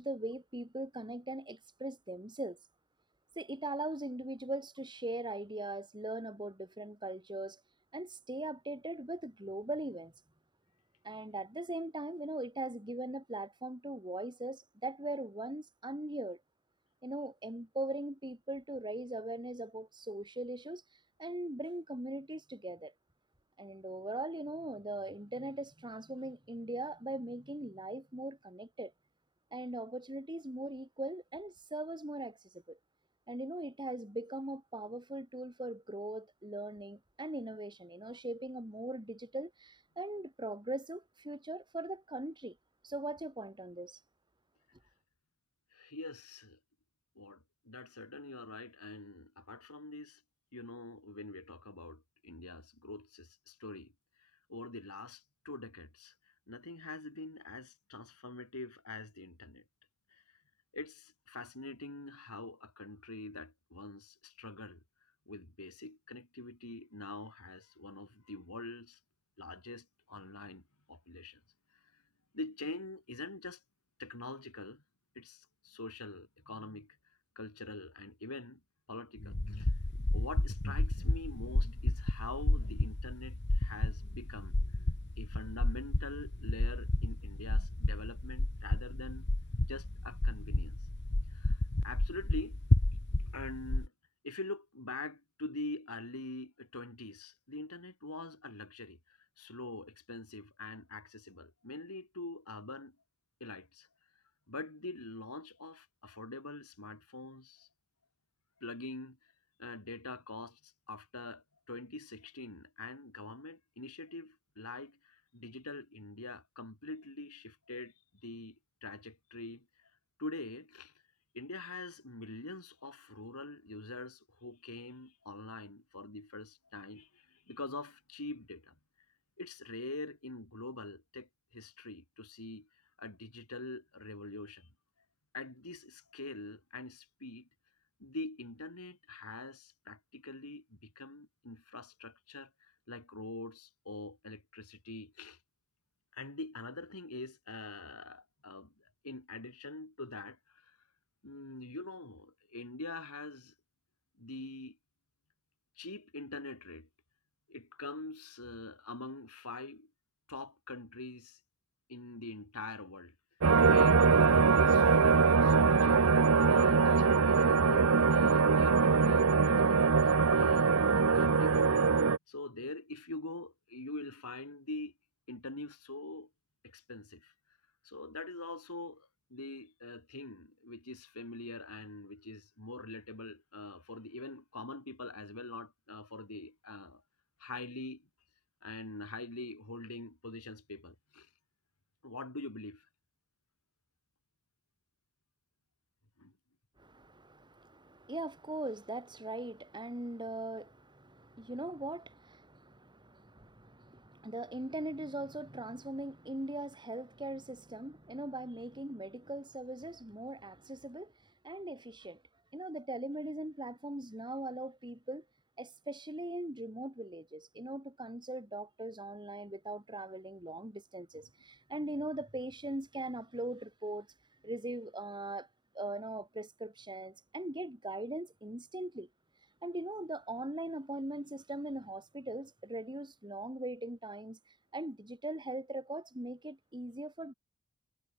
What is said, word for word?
the way people connect and express themselves. See, it allows individuals to share ideas, learn about different cultures, and stay updated with global events. And at the same time, you know, it has given a platform to voices that were once unheard, you know, empowering people to raise awareness about social issues and bring communities together. And overall, you know, the internet is transforming India by making life more connected and opportunities more equal and service more accessible. And you know, it has become a powerful tool for growth, learning, and innovation, you know, shaping a more digital and progressive future for the country. So what's your point on this? Yes, what that's certain you are right. And apart from this, you know, when we talk about India's growth s- story over the last two decades, nothing has been as transformative as the internet. It's fascinating how a country that once struggled with basic connectivity now has one of the world's largest online populations. The change isn't just technological, it's social, economic, cultural, and even political. What strikes me most is how the internet has become a fundamental layer in India's development rather than just a convenience. Absolutely. And if you look back to the early twenties, the internet was a luxury, slow, expensive, and accessible, mainly to urban elites. But the launch of affordable smartphones, plugging uh, data costs after twenty sixteen, and government initiative like Digital India completely shifted the trajectory. Today, India has millions of rural users who came online for the first time because of cheap data. It's rare in global tech history to see a digital revolution. At this scale and speed, the internet has practically become infrastructure like roads or electricity. And the another thing is, uh, uh, in addition to that, mm, you know, India has the cheap internet rate. It comes uh, among five top countries in the entire world, where internet is so so cheap. Uh, just before uh, there will be another uh, country. So there, if you go, you will find the internet so expensive. So that is also the uh, thing which is familiar and which is more relatable uh, for the even common people as well, not uh, for the uh, highly and highly holding positions people. What do you believe? Yeah, of course, that's right. And uh, you know what, the internet is also transforming India's healthcare system, you know, by making medical services more accessible and efficient. You know, the telemedicine platforms now allow people, especially in remote villages, you know, to consult doctors online without traveling long distances. And you know, the patients can upload reports, receive uh, uh, you know, prescriptions, and get guidance instantly. And you know, the online appointment system in hospitals reduce long waiting times, and digital health records make it easier for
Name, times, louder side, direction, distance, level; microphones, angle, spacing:
voice 1, 0.0-2.6 3.4-7.6 7.9-10.1 11.0-16.4 17.0-20.8 21.2-22.9 23.6-28.9 29.5-32.4 32.7-32.8 33.3-42.6 42.8-44.0 196.8-212.2 212.5-215.2 215.6-224.1 224.4-225.5 225.7-229.1 229.6-234.4 234.7-237.3, right 1 dB, 20° right, 4.7 m, -40 dB
voice 2, 45.7-46.6 47.2-50.2 50.5-53.9 54.2-59.6 60.1-60.4 60.7-64.8 65.3-69.0 69.4-70.6 70.9-71.4 72.3-73.6 74.0-74.8 75.1-77.0 77.4-78.6 78.9-79.8 80.1-84.5 85.2-89.2 89.7-90.9 91.3-92.6 93.3-93.9 94.2-103.0 103.4-103.9 104.5-107.7 108.6-109.3 109.6-117.9 118.2-118.6 118.8-119.9 120.2-120.9 121.3-128.7 129.4-134.7 135.3-137.5 138.0-145.4 146.1-150.8 151.2-153.5 154.2-154.8 155.8-156.9 157.5-159.9 160.3-161.4 161.9-163.1 163.6-171.9 172.3-174.9 175.3-176.3 176.6-177.3 177.8-187.0 187.4-188.0 188.6-191.3 192.0-192.9 196.2-196.3, left 2 dB, 85° left, 4.2 m, -44 dB
sound 1, 79.2-93.9, left 1 dB, 50° left, 1.6 m, -32 dB
sound 2, 163.4-172.2, right 5 dB, 70° right, 0.8 m, -23 dB
head